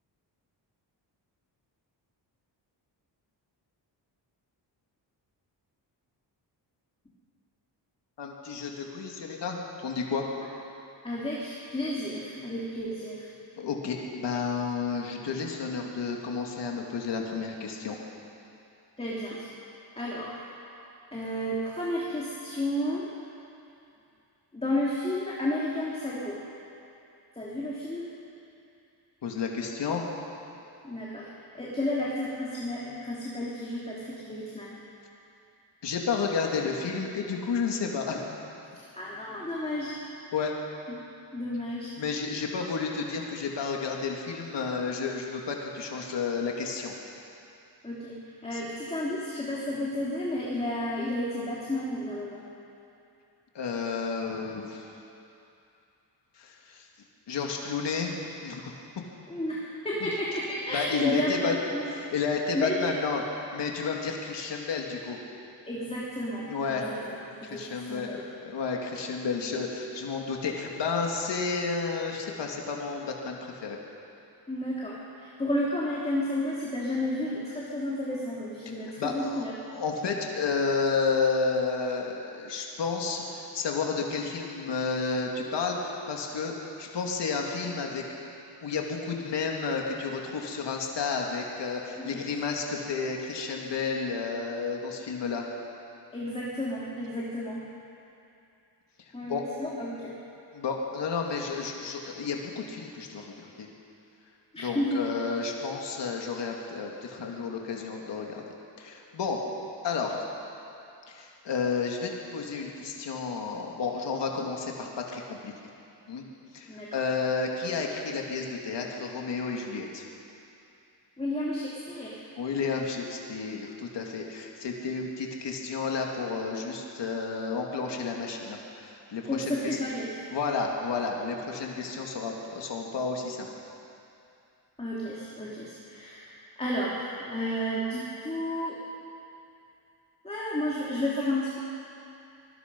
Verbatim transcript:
Un petit jeu de quiz, Irina? T'en dis quoi? Avec plaisir, avec plaisir. Ok, ben je te laisse l'honneur de commencer à me poser la première question. Très bien. Alors, euh, première question. Dans le film American Psycho, t'as vu le film? Pose la question. D'accord. Et quel est l'acteur principal, principal qui joue Patrick Bateman? J'ai pas regardé le film et du coup je ne sais pas. Ah non, dommage. Ouais, Dommage. mais j'ai j'ai pas voulu te dire que j'ai pas regardé le film, euh, je, je veux pas que tu changes euh, la question. Ok. Euh, petit indice, je sais pas si ça peut t'aider, mais il a, il a été Batman évidemment. Euh... Georges Clooney, bah, il a C'est bien été, Bat- tenté. il a été Batman, Mais non, mais tu vas me dire Christian Bell du coup. exactement, Ouais, exactement. C'était Christian Christian Bell. Bale. Ouais, Christian Bell, je, je m'en doutais. Ben c'est, euh, je sais pas, c'est pas mon Batman préféré. D'accord. Pour le coup, American Psycho, si t'as jamais vu, très très intéressant comme film, très Bah, bon thriller. en fait, euh, je pense savoir de quel film euh, tu parles parce que je pense que c'est un film avec où il y a beaucoup de mèmes euh, que tu retrouves sur Insta avec euh, les grimaces que fait Christian Bale euh, dans ce film-là. Exactement, exactement. Ouais, Bon, sinon, ok. bon, non, non, mais je- je- je- il y a beaucoup de films que je dois regarder. Donc, euh, je pense euh, j'aurai euh, peut-être un jour l'occasion de le regarder. Bon, alors. Euh, je vais te poser une question. Bon, on va commencer par pas très compliqué. Hmm. D'accord. Euh, qui a écrit la pièce de théâtre Roméo et Juliette? William Shakespeare. William Shakespeare, tout à fait. C'était une petite question là pour euh, juste euh, enclencher la machine. Les Pour se prochaines questions. préparer. Voilà, voilà. Les prochaines questions ne seront pas aussi simples. Ok, ok. Alors, euh, du coup, ouais, moi je, je vais faire un petit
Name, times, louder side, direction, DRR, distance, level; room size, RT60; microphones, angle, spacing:
voice 1, 8.2-10.2 13.6-18.0 29.2-30.0 35.8-38.2 40.3-40.5 42.0-46.9 48.5-48.6 53.5-54.9 56.4-56.9 57.3-59.0 60.7-61.5 62.1-63.2 63.5-65.2 66.5-66.9 67.4-73.8 79.0-88.0 88.6-95.5 99.2-99.4 100.5-103.7 104.6-108.5 108.8-109.4 109.8-110.2 111.1-115.5 116.1-116.2 116.5-120.0 122.4-129.8 130.3-133.5, left 5 dB, 70° left, 0 dB, 2.6 m, -31 dB
voice 2, 11.0-13.3 19.0-19.5 20.0-20.4 21.1-23.1 24.5-26.4 27.3-28.1 30.8-31.3 31.5-34.8 38.7-40.0 40.2-40.3 40.9-41.0 41.3-41.9 47.8-52.4 59.3-61.9 62.5-62.9 65.7-67.2 67.5-68.3 74.5-79.5 92.0-92.2 96.1-97.6 99.1-100.1 104.5-105.0 116.7-117.0 121.2-122.2 129.3-130.1 134.8-138.8 140.2-141.6, left 1 dB, 15° left, -6 dB, 2.8 m, -32 dB
26.0 x 20.0 x 5.4 m, 2.7 s
wide cardioid pair, 150°, 44 cm